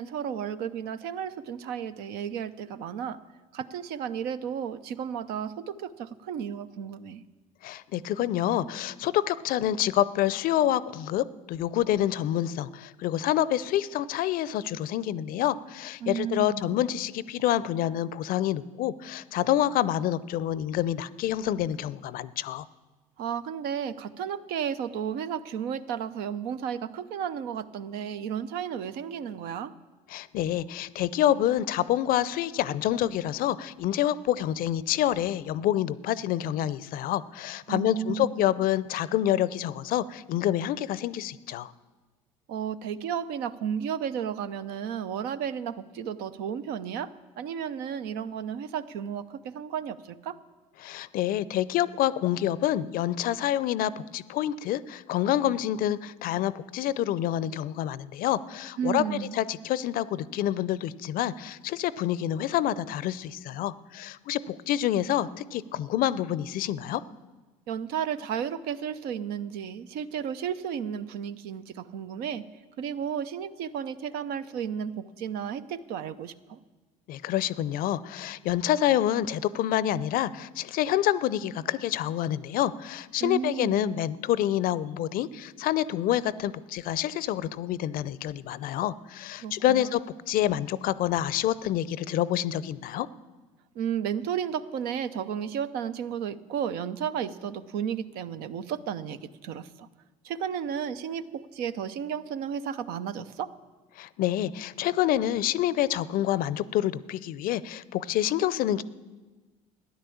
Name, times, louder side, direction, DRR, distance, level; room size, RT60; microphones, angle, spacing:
voice 1, 0.0-3.2 3.5-7.2 16.0-16.8 23.2-29.7 37.7-38.5 42.5-47.1 47.4-50.4 58.8-59.4 67.7-72.4 72.8-76.6 83.2-84.0 89.4-89.9 93.7-99.9 100.2-103.5, right 8 dB, 65° right, 12 dB, 0.7 m, -33 dB
voice 2, 7.6-22.6 30.1-41.7 50.8-67.0 77.1-90.0 90.3-93.1 104.0-108.8, left 12 dB, 55° left, 18 dB, 0.6 m, -27 dB
14.5 x 10.5 x 7.1 m, 1.3 s
hypercardioid pair, 60°, 17 cm